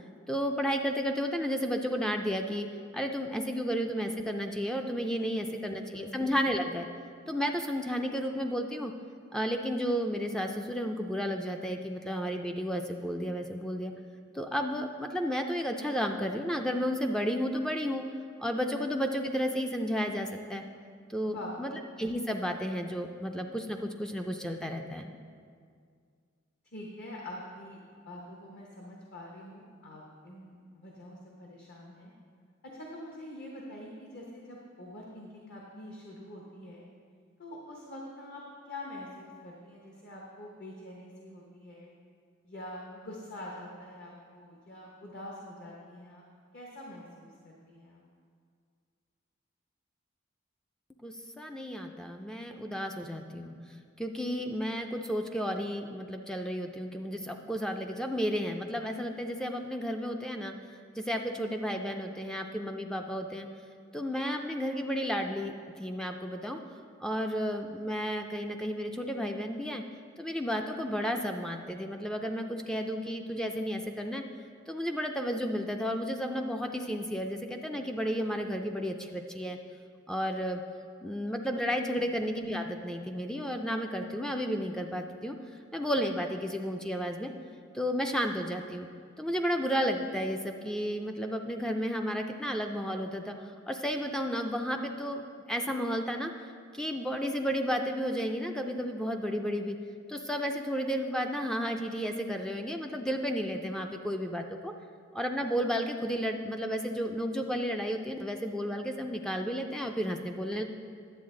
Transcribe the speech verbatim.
तो पढ़ाई करते-करते होता है ना, जैसे बच्चों को डाँट दिया कि अरे तुम ऐसे क्यों कर रही हो? तुम्हें ऐसे करना चाहिए और तुम्हें ये नहीं ऐसे करना चाहिए, समझाने लग गए। तो मैं तो समझाने के रूप में बोलती हूँ, अ, लेकिन जो मेरे सास-ससुर हैं उनको बुरा लग जाता है कि मतलब हमारी बेटी को ऐसे बोल दिया, वैसे बोल दिया। तो अब मतलब मैं तो एक अच्छा काम कर रही हूँ ना, अगर मैं उनसे बड़ी हूँ तो बड़ी हूँ और बच्चों को तो बच्चों की तरह से ही समझाया जा सकता है। तो हाँ। मतलब यही सब बातें हैं जो मतलब कुछ न कुछ, कुछ न कुछ चलता रहता है। ठीक है, आपकी बातों को मैं समझ पा रही हूँ, आप इन वजहों से परेशान हैं। अच्छा, तो मुझे ये बताइए कि जैसे जब ओवरथिंकिंग आपकी शुरू होती है, तो उस वक़्त ना आप क्या महसूस करती हैं? जैसे आपको बेचैनी-सी होती है या गुस्सा आ जाता है आपको या उदास हो जाती हैं आप? कैसा महसूस करती हैं आप? गुस्सा नहीं आता, मैं उदास हो जाती हूँ। क्योंकि मैं कुछ सोच के और ही मतलब चल रही होती हूँ कि मुझे सबको साथ लेके सब मेरे हैं। मतलब ऐसा लगता है जैसे आप अपने घर में होते हैं ना, जैसे आपके छोटे भाई-बहन होते हैं, आपके मम्मी-पापा होते हैं, तो मैं अपने घर की बड़ी लाडली थी, मैं आपको बताऊँ। और अ, मैं कहीं न कहीं मेरे छोटे भाई-बहन भी हैं, तो मेरी बातों को बड़ा सब मानते थे। मतलब अगर मैं कुछ कह दूँ कि तुझे ऐसे नहीं ऐसे करना है, तो मुझे बड़ा तवज्जो मिलता था और मुझे सब ना बहुत ही सिंसियर, जैसे कहते हैं ना कि बड़ी हमारे घर की बड़ी अच्छी बच्ची है। और उम, मतलब लड़ाई झगड़े करने की भी आदत नहीं थी मेरी और ना मैं करती हूँ, मैं अभी भी नहीं कर पाती हूँ। मैं बोल नहीं पाती किसी को ऊँची आवाज़ में, तो मैं शांत हो जाती हूँ। तो मुझे बड़ा बुरा लगता है ये सब कि मतलब अपने घर में हमारा कितना अलग माहौल होता था। और सही बताऊँ ना, वहाँ पे तो ऐसा माहौल था ना कि बड़ी से बड़ी बातें भी हो जाएँगी ना, कभी-कभी बहुत बड़ी-बड़ी भी, तो सब ऐसे थोड़ी देर बाद ना हाँ, हाँ, ठीक, ठीक ऐसे कर रहे होंगे, मतलब दिल पे नहीं लेते वहाँ पे कोई भी बातों को और अपना बोल-बाल के खुद ही लड़ मतलब ऐसे जो नोक-झोंक वाली लड़ाई होती है ना, वैसे बोल-बाल के सब निकाल भी लेते हैं और फिर हँसने बोलने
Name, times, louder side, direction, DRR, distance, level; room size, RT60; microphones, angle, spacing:
voice 1, 0.3-2.7 2.9-6.9 7.3-8.9 9.3-13.9 14.3-18.0 18.4-20.6 21.1-21.7 22.0-25.1 51.0-53.5 54.0-60.5 61.0-63.5 63.9-66.6 67.0-69.8 70.2-74.2 74.7-79.6 80.1-80.6 81.0-85.4 85.7-87.3 87.7-88.9 89.2-96.3 96.7-99.8 100.1-104.7 105.1-110.6, equal, 5° left, 4 dB, 0.3 m, -32 dB
voice 2, 5.2-6.1 21.2-21.8 26.6-27.8 28.0-32.1 32.7-36.8 37.4-41.9 42.4-46.2 46.5-48.0 81.9-82.1, left 1 dB, 55° left, -2 dB, 1.0 m, -45 dB
10.5 x 7.8 x 3.7 m, 2.1 s
head